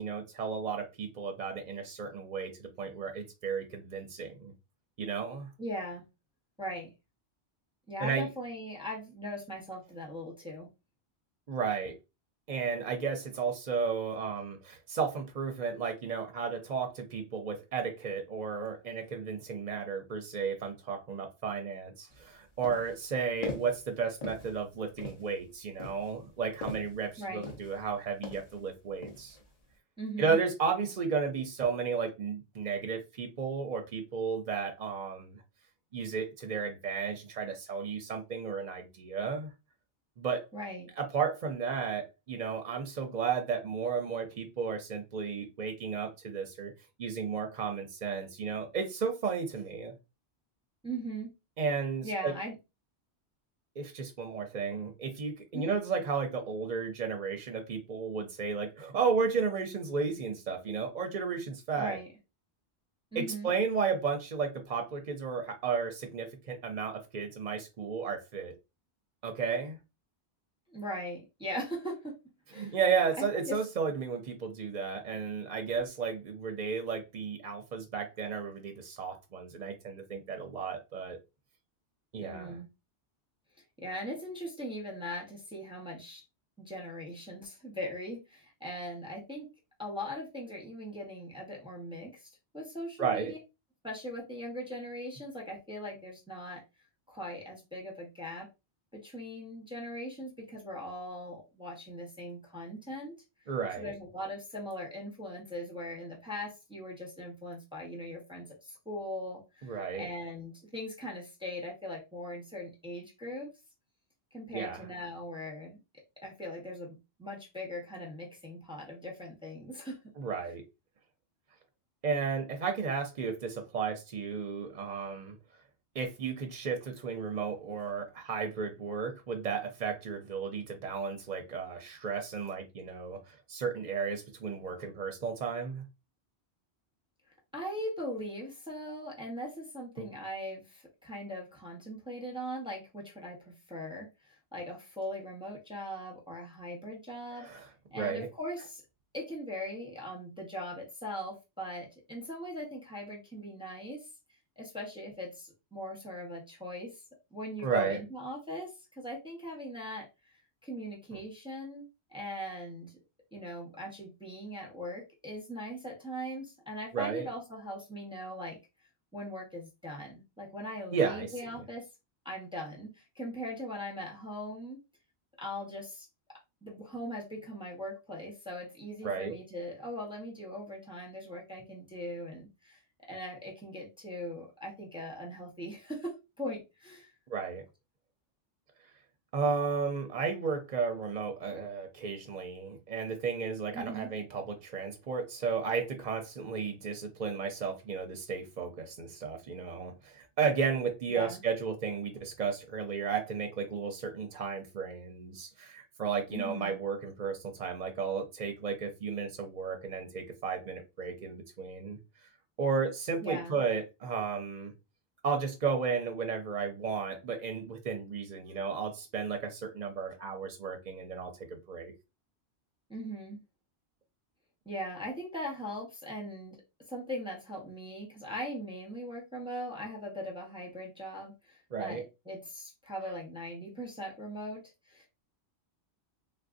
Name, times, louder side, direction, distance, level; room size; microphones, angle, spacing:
voice 1, 0.0-4.5 5.0-5.5 8.0-8.3 11.5-11.9 12.5-29.4 30.2-35.4 35.9-39.5 40.2-40.5 41.0-46.7 47.0-49.9 51.6-52.3 53.8-62.0 63.1-68.5 69.2-69.8 72.6-81.2 82.1-82.6 93.0-93.3 103.5-103.9 109.6-110.1 114.5-114.9 120.2-120.6 122.0-125.4 125.9-135.8 140.0-140.1 147.4-147.7 148.0-148.3 157.6-158.0 161.1-161.2 166.9-167.3 170.9-171.6 179.0-179.3 187.3-187.6 189.3-212.0 212.6-214.7 215.2-221.9 231.7-232.0, right 5 dB, 50° right, 0.6 m, -33 dB
voice 2, 5.6-6.1 6.6-6.9 7.9-10.7 27.2-27.5 30.0-30.4 40.5-40.9 50.8-51.3 52.0-52.5 55.5-55.8 61.8-62.1 63.1-63.5 70.7-72.1 72.5-72.8 73.2-73.6 82.2-82.7 83.8-86.2 86.6-89.5 89.8-93.4 93.8-96.6 97.1-98.5 98.9-103.1 103.8-113.5 114.3-115.8 116.2-120.0 137.5-147.5 147.9-148.8 149.1-154.1 154.6-157.0 157.3-160.1 160.6-162.9 163.3-168.6 169.1-171.8 172.2-174.8 175.4-187.1 193.7-194.1 201.1-201.4 206.3-206.8 213.2-213.6 222.9-223.4 224.7-226.6 226.9-235.1, equal, 5° right, 0.8 m, -40 dB
sound 1, 22.1-22.2 22.6-23.0 23.4-23.8 24.2-24.6 25.0-25.3 25.8-27.0 27.4-27.9 28.2-28.6 29.0-29.4, left 2 dB, 40° left, 0.8 m, -41 dB
3.6 x 2.5 x 2.5 m
omnidirectional pair, 1.1 m